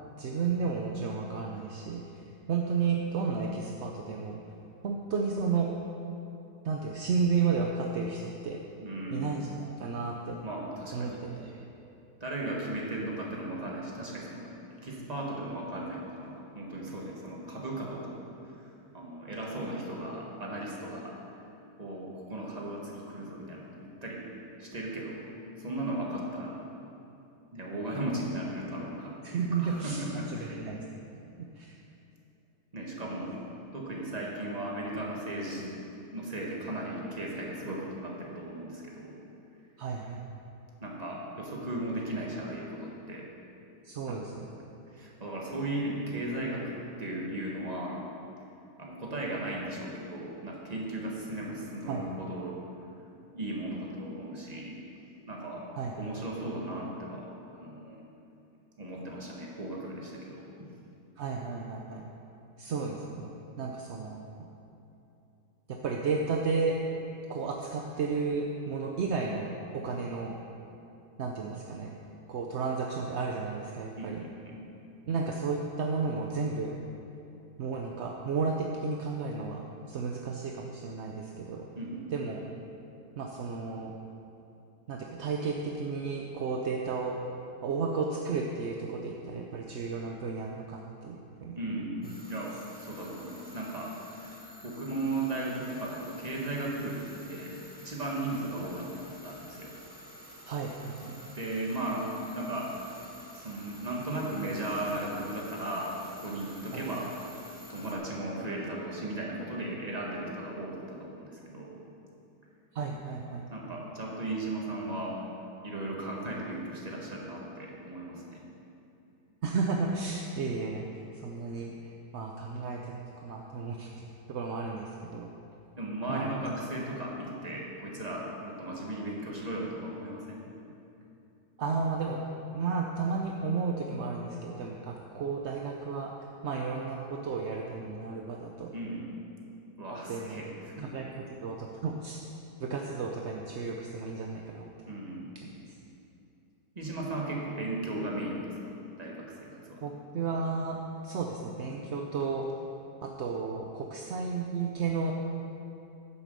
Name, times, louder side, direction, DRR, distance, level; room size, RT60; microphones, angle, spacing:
voice 1, 0.2-2.2 2.5-4.4 4.8-5.7 6.6-8.6 9.1-10.4 10.9-11.6 29.2-30.0 30.3-30.8 31.6-31.7 39.8-40.2 43.8-44.5 51.9-52.0 55.8-56.1 61.2-62.0 62.6-63.3 63.6-64.3 65.7-66.8 67.3-69.5 69.7-70.4 71.2-71.9 72.3-74.2 75.1-76.7 77.6-81.7 82.1-82.5 83.2-83.9 84.9-87.2 87.6-91.6 100.5-101.1 106.7-106.8 112.7-113.5 119.4-121.8 122.1-123.9 124.3-125.3 126.1-126.3 131.6-132.2 132.5-136.1 136.4-138.7 139.9-140.5 140.8-142.2 142.6-144.7 145.3-145.8 149.8-150.8 151.0-152.5 153.0-155.1, right 5 dB, 60° right, 1 dB, 0.8 m, -33 dB
voice 2, 8.8-9.3 10.4-11.1 12.2-14.5 14.8-21.4 21.8-24.3 24.6-25.2 25.6-26.6 27.5-30.6 32.7-33.4 33.7-35.8 36.1-39.1 40.8-43.3 44.1-44.2 44.9-48.0 48.8-52.6 53.3-54.8 55.3-55.7 56.0-58.0 58.8-60.4 74.0-74.6 81.7-82.1 91.5-94.4 94.6-98.9 99.2-99.7 101.0-102.7 103.3-107.1 107.7-111.8 113.5-115.2 115.6-118.4 125.8-130.5 138.7-139.1 139.8-140.9 144.9-145.3 146.7-148.6 149.0-149.8, right 1 dB, 25° right, -3 dB, 1.6 m, -36 dB
sound 1, 92.0-108.0, equal, 5° left, 1.2 m, -50 dB
10.0 x 7.2 x 6.8 m, 2.8 s
omnidirectional pair, 1.8 m